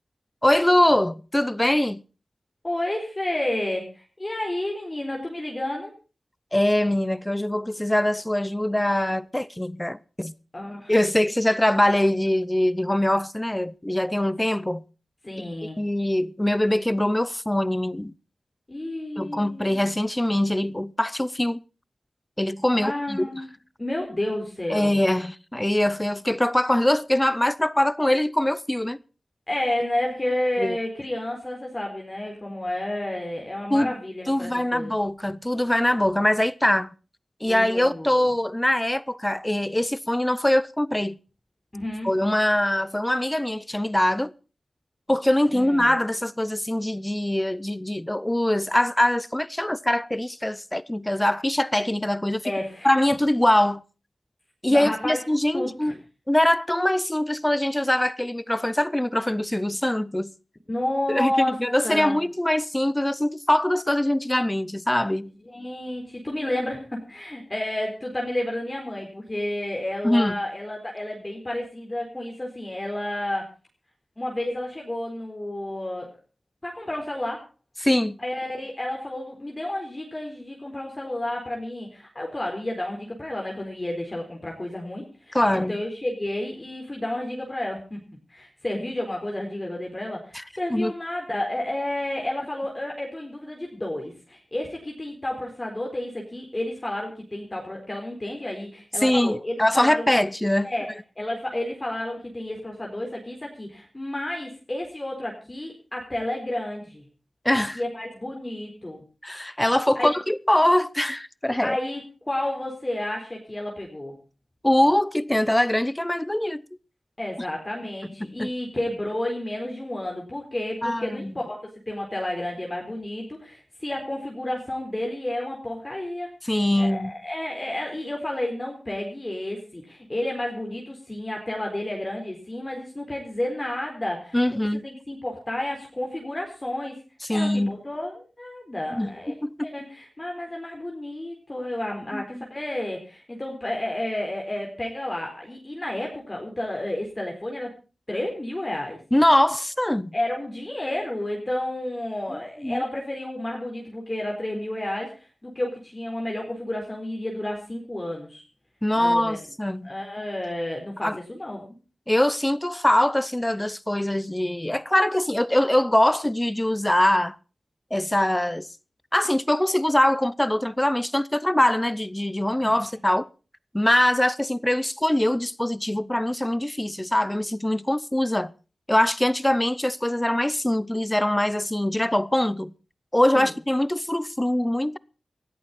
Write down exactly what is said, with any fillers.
Oi, Lu, tudo bem? Oi, Fê. E aí, menina, tu me ligando? É, menina, que hoje eu vou precisar da sua ajuda técnica. Eu Ah, sei que você já trabalha aí de, de, de home office, né? Já tem um tempo. sim. E meu bebê quebrou meu fone, menina. Eu comprei Ih, recentemente, ele partiu o fio, ele comeu o fio. ah, meu Deus do céu. É, aí eu, fui- eu fiquei preocupada com as duas, fiquei mais preocupada com ele de comer o fio, né? É, né? É, Porque criança, você sabe, né? Como é. É uma maravilha tudo para vai essas na coisas. boca, tudo vai na boca, mas aí tá. E Tudo aí vai na eu boca. tô, na época, eh, esse fone não foi eu que comprei. Foi Uhum. uma, foi uma amiga minha que tinha me dado, porque eu não entendo Hum. nada dessas coisas assim de, de, de, de- os, as, as, como é que chama? As características técnicas, a ficha técnica da coisa, eu fico, É, pra mim é tudo igual. E aí eu fiquei rapaz, assim, gente, tudo. não era tão mais simples quando a gente usava aquele microfone, sabe aquele microfone do Silvio Santos? Aquele, eu seria Nossa, muito mais simples, eu sinto falta das coisas de antigamente, sabe? gente, tu me lembra? É, tu tá me lembrando da minha mãe, porque Uhum. ela, ela, tá- ela é bem parecida com isso, assim. Ela, uma vez ela chegou no para comprar um celular. Sim. Aí ela falou, me dê umas dicas de comprar um celular pra mim. Aí eu, claro, ia dar uma dica pra ela, né? Quando eu ia deixar ela comprar coisa ruim. Então Claro. eu cheguei e fui dar uma dica pra ela. Serviu de alguma coisa a dica que eu dei pra ela? Serviu Uhum. nada. É, é, ela falou, eu, eu tô em dúvida de dois. Esse aqui tem tal processador, tem esse aqui. Eles falaram que tem tal, pro- que ela não entende. Aí ela falou, Sim, eles ela só falaram que repete, né? é, ela, fa- eles falaram que tem esse processador, isso aqui, isso aqui. Mas esse outro aqui, a tela é grande e é mais bonito. Ela focou no que Aí, importa pra ela. aí qual você acha que ela pegou? O que tem a tela grande que é mais bonito. Exatamente. E quebrou em menos de um ano. Por quê? Porque não Ah, importa se tem uma tela grande e é mais bonito, se a configuração dele é uma porcaria. É, sim, é- é- e eu falei, não pegue esse. Ele é mais bonito, sim, a tela dele é grande, sim, mas isso não quer dizer nada. O que você uhum, tem que se importar é as configurações. Ela se sim. importou nada. É, é, mas, mas é mais bonito. Eu, ah, ah, quer saber? Então, é, é, é, é, pega lá. E, e na época, o tele- esse telefone era três mil reais. Nossa! Era um dinheiro. Então, ela preferiu o mais bonito porque era três mil reais do que o que tinha uma melhor configuração e iria durar cinco anos. Mais ou menos. Nossa! É, não faça A- isso, não. Eu sinto falta, assim, da- das coisas de... É claro que, assim, eu, eu, eu gosto de, de usar essas... Assim, tipo, eu consigo usar o computador tranquilamente, tanto que eu trabalho, né, de, de, de home office e tal. Mas eu acho que, assim, para eu escolher o dispositivo, para mim isso é muito difícil, sabe? Eu me sinto muito confusa. Eu acho que antigamente as coisas eram mais simples, eram mais, assim, direto ao ponto. Hoje eu acho que Sim. tem muito frufru,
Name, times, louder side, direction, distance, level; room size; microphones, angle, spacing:
voice 1, 0.4-2.0 6.5-10.3 10.9-14.8 15.4-15.5 15.8-18.1 19.2-21.6 22.4-23.3 24.7-29.0 30.6-30.8 33.7-33.9 34.3-36.9 37.4-41.2 42.0-44.3 45.1-52.4 52.8-53.8 54.6-55.9 56.3-60.3 61.1-65.3 70.0-70.4 77.8-78.2 85.3-85.8 90.3-90.4 90.7-90.9 99.0-100.7 107.4-107.8 109.2-111.8 114.6-116.6 118.0-118.5 120.8-121.3 126.4-127.1 134.3-134.8 137.2-137.8 138.9-139.1 139.4-139.7 142.1-142.4 149.1-150.1 152.3-152.8 158.8-159.9 161.0-161.2 162.1-167.4 167.9-168.7 169.1-173.3 173.7-178.5 178.9-182.7 183.1-185.0, left 1 dB, 15° left, 0.7 m, -23 dB
voice 2, 2.6-5.9 10.5-10.9 15.2-15.8 18.7-19.8 22.8-23.5 23.8-24.9 29.5-34.9 37.5-38.1 41.7-42.1 45.5-45.9 52.4-52.9 54.7-55.2 55.5-55.9 60.7-61.6 61.8-62.2 65.5-73.5 74.2-76.2 76.6-77.5 78.2-88.0 88.3-100.1 100.6-107.0 107.7-109.0 110.0-110.1 111.6-114.1 117.2-121.6 121.9-126.3 126.8-134.4 134.8-137.0 137.3-139.3 139.6-147.7 148.1-149.0 150.1-158.4 158.9-159.4 159.8-161.8 172.6-172.8 183.3-183.5, left 1 dB, 30° left, 4.1 m, -31 dB
18.5 x 13.5 x 4.2 m
cardioid pair, 45°, 0 cm